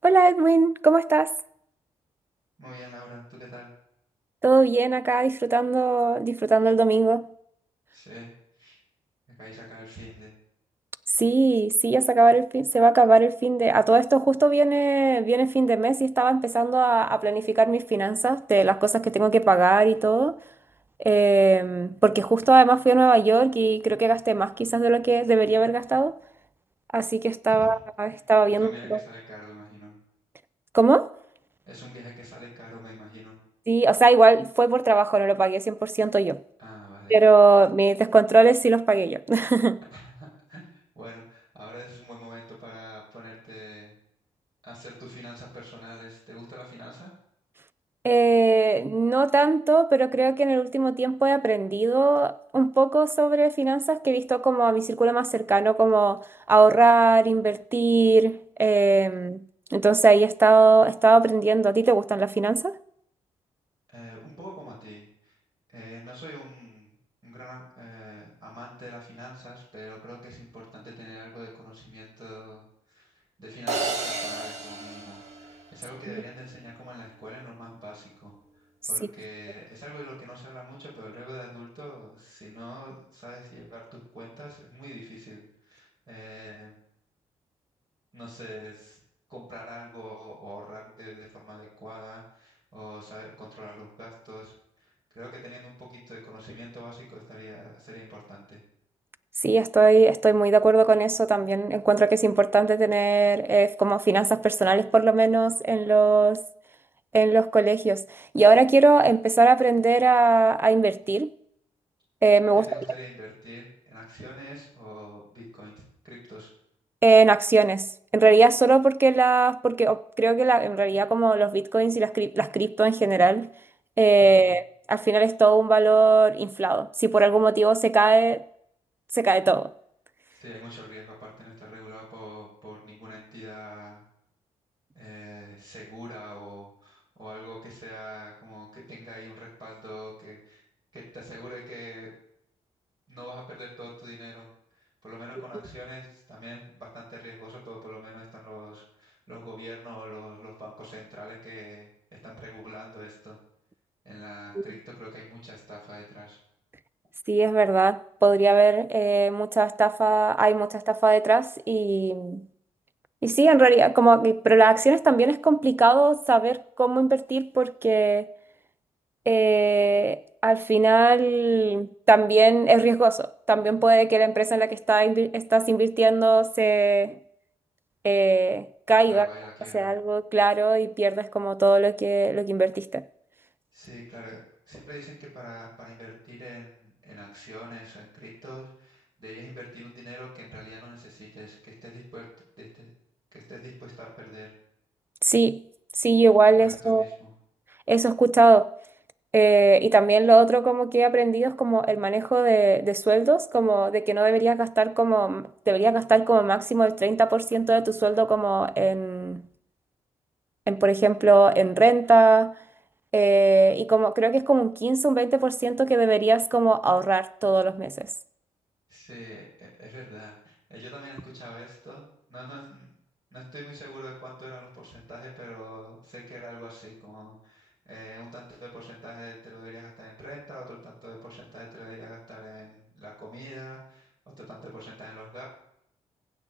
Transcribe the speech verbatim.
Hola Edwin, ¿cómo estás? Muy bien, Laura, ¿tú qué tal? ¿Todo bien acá disfrutando, disfrutando el domingo? Sí, acabáis de sacar el fin de... Sí, sí, ya se acabar el fin, se va a acabar el fin de... A todo esto justo viene, viene fin de mes y estaba empezando a, a planificar mis finanzas de las cosas que tengo que pagar y todo. Em, porque justo además fui a Nueva York y creo que gasté más quizás de lo que debería haber gastado. Así que estaba, estaba Es viendo un un viaje que poco. sale caro, me imagino. ¿Cómo? Es un viaje que sale caro, me imagino. Sí, o sea, igual fue por trabajo, no lo pagué cien por ciento yo. Ah, vale. Pero mis descontroles sí los pagué yo. Bueno, ahora es un buen momento para ponerte a hacer tus finanzas personales. ¿Te gusta la finanza? Eh, no tanto, pero creo que en el último tiempo he aprendido un poco sobre finanzas que he visto como a mi círculo más cercano, como ahorrar, invertir. Em, entonces ahí he estado, he estado aprendiendo. ¿A ti te gustan las finanzas? Eh, un poco como a ti. Eh, no soy un, un gran a- eh, amante de las finanzas, pero creo que es importante tener algo de conocimiento de finanzas personales como mínimo. Es algo que deberían de enseñar como en la escuela en lo más básico, Sí. porque es algo de lo que no se habla mucho, pero luego de adulto, si no sabes llevar tus cuentas, es muy difícil. Eh, no sé, es comprar algo o ahorrar de, de forma adecuada o saber controlar los gastos. Creo que teniendo un poquito de conocimiento básico estaría, sería importante. Sí, estoy, estoy muy de acuerdo con eso. También encuentro que es importante tener eh, como finanzas personales, por lo menos en los, en los colegios. Y ahora quiero empezar a aprender a, a invertir. Eh, me ¿En qué te gusta gustaría invertir? ¿En acciones o bitcoins, criptos? en acciones. En realidad solo porque las, porque o- creo que la, en realidad como los bitcoins y las, cri- las cripto en general, Ujú. eh, al final es todo un valor inflado. Si por algún motivo se cae, se cae todo. Sí, hay mucho riesgo, aparte no está regulado por, por ninguna entidad eh, segura o, o algo que sea como que tenga ahí un respaldo que, que te asegure que no vas a perder todo tu dinero. Por lo menos con acciones también es bastante riesgoso, pero por lo menos están los, los gobiernos o los, los bancos centrales que están regulando esto. En la cripto creo que hay mucha estafa detrás. Sí, es verdad. Podría haber eh, mucha estafa, hay mucha estafa detrás y, y sí, en realidad, como, que- pero las acciones también es complicado saber cómo invertir porque eh, al final también es riesgoso. También puede que la empresa en la que está, invi- estás invirtiendo se eh, caiga, Claro, vaya a la o sea, quiebra. algo claro y pierdes como todo lo que, lo que invertiste. Sí, claro. Siempre dicen que para, para invertir en, en acciones o en criptos, deberías invertir un dinero que en realidad no necesites, que estés dispuesto, de este- que estés dispuesta a perder. Sí, sí, igual Por esto eso, mismo. eso he escuchado. Eh, y también lo otro como que he aprendido es como el manejo de, de sueldos, como de que no deberías gastar como, deberías gastar como máximo el treinta por ciento de tu sueldo como en, en por ejemplo, en renta, eh, y como creo que es como un quince o un veinte por ciento que deberías como ahorrar todos los meses. Sí, e- es verdad. Eh, Yo también he escuchado esto. No, no, no estoy muy seguro de cuánto eran los porcentajes, pero sé que era algo así, como eh, un tanto de porcentaje te lo deberías gastar en renta, otro tanto de porcentaje te lo deberías gastar en la comida, otro tanto de porcentaje en los gastos.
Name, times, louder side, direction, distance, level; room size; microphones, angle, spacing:
voice 1, 0.0-1.3 4.4-7.3 11.2-20.4 21.0-26.2 26.9-29.0 30.7-31.1 33.7-36.4 37.1-39.8 48.0-56.2 56.5-59.4 59.7-62.8 99.4-106.4 107.1-111.3 112.2-112.7 117.0-123.5 124.0-124.6 124.9-128.4 129.1-129.7 154.6-154.7 157.3-162.5 163.2-168.3 169.3-170.2 170.4-177.2 178.0-179.3 179.7-183.0 195.2-195.6 196.0-197.1 197.9-198.7 199.3-209.4 210.7-212.5 213.1-218.1, right 3 dB, 20° right, 0.4 m, -20 dB
voice 2, 2.6-3.7 7.9-8.8 9.4-10.3 27.5-27.7 28.0-28.2 28.6-30.0 31.7-33.4 36.6-37.2 39.9-43.9 44.6-47.1 63.9-65.4 65.7-66.9 67.2-78.3 78.9-86.8 88.1-89.0 89.3-98.6 112.7-116.5 124.4-124.5 130.3-134.0 134.9-140.6 140.9-142.1 143.1-144.5 144.7-153.4 154.0-156.4 179.1-179.9 183.7-184.4 184.7-192.3 192.6-192.9 193.3-194.5 196.6-197.3 218.9-222.9 223.3-235.4, equal, 35° right, 4.7 m, -44 dB
sound 1, 73.7-76.0, right 3 dB, 65° right, 2.2 m, -32 dB
16.0 x 8.0 x 3.7 m
cardioid pair, 110°, 13 cm